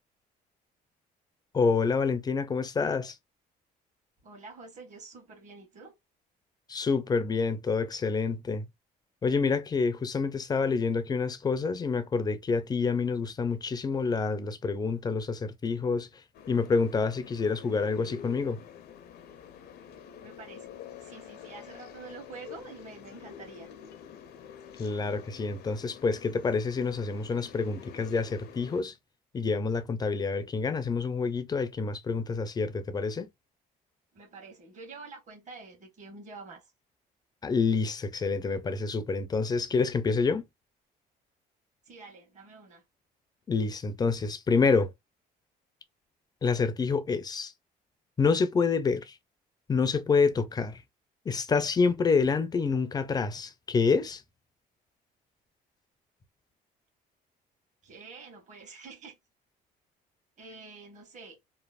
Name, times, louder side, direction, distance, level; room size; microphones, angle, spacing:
voice 1, 1.5-3.1 6.7-8.7 9.2-16.1 16.5-18.6 24.8-28.9 29.3-33.3 37.4-40.4 43.5-44.9 46.4-47.5 48.2-49.1 49.7-50.8 51.3-54.2, left 4 dB, 25° left, 0.5 m, -27 dB
voice 2, 4.2-5.9 20.2-23.7 34.1-36.7 41.8-42.8 57.8-59.2 60.4-61.4, right 4 dB, 45° right, 1.5 m, -47 dB
sound 1, 16.3-28.8, left 8 dB, 70° left, 0.6 m, -47 dB
3.1 x 2.1 x 2.4 m
cardioid pair, 110°, 17 cm